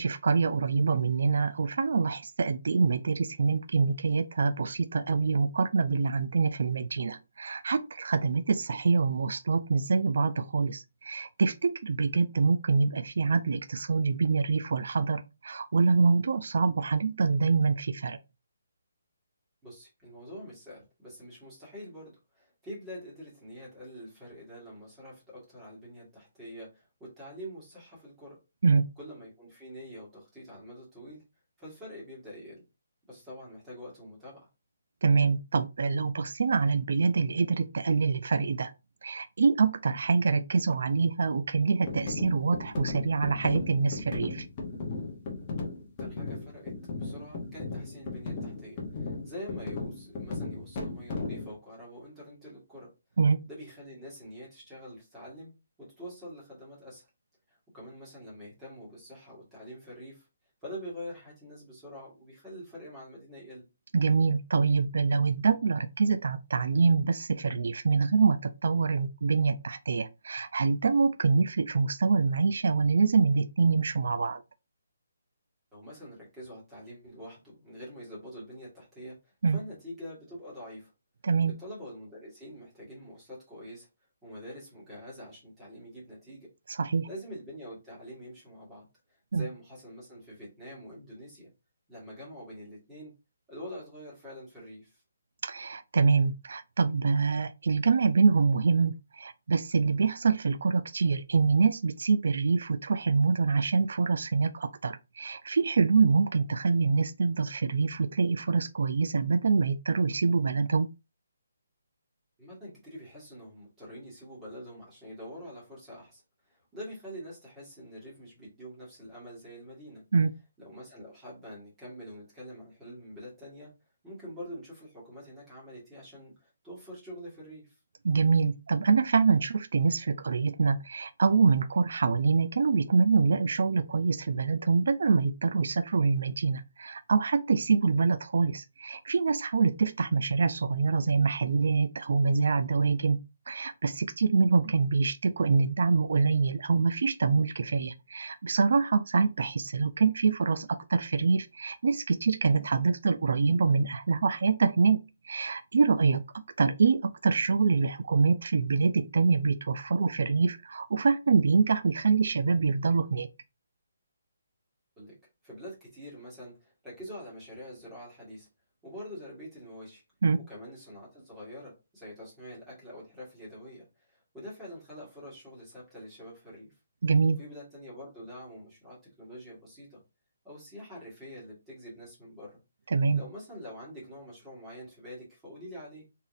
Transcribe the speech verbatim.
في قرية قريبة مننا، وفعلًا لاحظت قد إيه المدارس هناك إمكانياتها بسيطة أوي مقارنة باللي عندنا في المدينة، حتى الخدمات الصحية والمواصلات مش زي بعض خالص. تفتكر بجد ممكن يبقى في عدل اقتصادي بين الريف والحضر، والّا الموضوع صعب وهنفضل دايمًا في فرق؟ بُصّي، الموضوع مش سهل، بس مش مستحيل برضه. في بلاد قدرت إن هي تقلل الفرق ده لمّا صرفت أكتر على البنية التحتية والتعليم والصحة في القرى. إمم. كل ما يكون في نية وتخطيط على المدى الطويل، فالفرق بيبدأ يقل، بس طبعًا محتاج وقت ومتابعة. تمام، طب لو بصينا على البلاد اللي قدرت تقلل الفرق ده، إيه أكتر حاجة ركزوا عليها وكان ليها تأثير واضح وسريع على حياة الناس في الريف؟ أكتر حاجة فرقت بسرعة كانت تحسين البنية التحتية، زي ما يوص مثلًا يوصّلوا مَيّة نضيفة وكهربا وإنترنت للقرى. إمم. ده بيخلّي الناس إن هي تشتغل وتتعلم وتتوصّل لخدمات أسهل. وكمان مثلا لما يهتموا بالصحة والتعليم في الريف، فده بيغير حياة الناس بسرعة وبيخلي الفرق مع المدينة يقل. جميل. طيب لو الدولة ركّزت على التعليم بس في الريف من غير ما تتطوّر البنية التحتية، هل ده ممكن يفرق في مستوى المعيشة والّا لازم الاتنين يمشوا مع بعض؟ لو مثلا ركزوا على التعليم لوحده من غير ما يظبطوا البنية التحتية، إمم. فالنتيجة بتبقى ضعيفة. تمام. الطلبة والمدرسين محتاجين مواصلات كويسة ومدارس مجهزة عشان التعليم يجيب نتيجة. صحيح. لازم البنية والتعليم يمشوا مع بعض، إمم. زي ما حصل مثلا في فيتنام وإندونيسيا. لما جمعوا بين الاتنين، الوضع اتغير فعلا في الريف. تمام. طب آه، الجمع بينهم مهم، بس اللي بيحصل في القرى كتير إن ناس بتسيب الريف وتروح المدن عشان فرص هناك أكتر. في حلول ممكن تخلّي الناس تفضل في الريف وتلاقي فرص كويسة بدل ما يضطروا يسيبوا بلدهم؟ عامةً كتير بيحسوا إنهم مضطرين يسيبوا بلدهم عشان يدوروا على فرصة أحسن، وده بيخلي الناس تحس إن الريف مش بيديهم نفس الأمل زي المدينة. إمم. لو مثلا لو حابة نكمل ونتكلم عن حلول من بلاد تانية، ممكن برضه نشوف الحكومات هناك عملت إيه عشان توفر شغل في الريف. جميل. طب أنا فعلًا شُفت ناس في قريتنا أو من قرى حوالينا كانوا بيتمنوا يلاقوا شغل كويس في بلدهم بدل ما يضطروا يسافروا للمدينة أو حتى يسيبوا البلد خالص. في ناس حاولت تفتح مشاريع صغيرة زي محلات أو مزارع دواجن، بس كتير منهم كان بيشتكوا إن الدعم قليل أو ما فيش تمويل كفاية. بصراحة ساعات باحس لو كان في فرص أكتر في الريف، ناس كتير كانت هتفضل قريبة من أهلها وحياتها هناك. إيه رأيك أكتر إيه أكتر شغل الحكومات في البلاد التانية بيتوفّروا في الريف وفعلًا بينجح ويخلّي الشباب يفضلوا هناك؟ أقولك في بلاد كتير مثلا ركزوا على مشاريع الزراعة الحديثة وبرضه تربية المواشي، إمم. وكمان الصناعات الصغيرة زي تصنيع الأكل أو الحرف اليدوية. وده فعلا خلق فرص شغل ثابتة للشباب في الريف. جميل. وفي بلاد تانية برضه دعموا مشروعات تكنولوجيا بسيطة أو السياحة الريفية اللي بتجذب ناس من بره. تمام. لو مثلا لو عندك نوع مشروع معين في بالك فقوليلي عليه.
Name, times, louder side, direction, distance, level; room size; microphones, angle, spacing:
voice 1, 0.0-18.2 28.6-28.9 35.0-38.7 39.0-44.4 53.2-53.4 63.9-74.4 79.4-79.6 81.2-81.5 86.7-87.1 89.3-89.5 95.4-110.9 120.1-120.3 128.0-143.2 143.5-155.0 155.2-156.2 156.6-163.3 170.2-170.4 177.0-177.4 182.9-183.2, right 4 dB, 55° right, 0.4 m, -25 dB
voice 2, 19.6-28.4 29.0-31.2 31.6-32.6 33.1-34.5 46.0-52.9 53.5-55.5 55.8-57.1 57.5-60.3 60.6-63.6 75.7-80.9 81.5-83.9 84.2-86.5 87.1-91.5 91.9-93.1 93.5-95.0 112.4-120.0 120.6-123.7 124.0-127.8 165.0-165.2 165.4-168.5 168.8-170.0 170.4-176.7 177.4-180.0 180.4-182.6 183.1-186.1, equal, 5° right, 1.8 m, -45 dB
sound 1, 41.9-51.5, left 3 dB, 20° left, 1.0 m, -36 dB
4.0 x 3.6 x 2.6 m
hypercardioid pair, 175°, 0 cm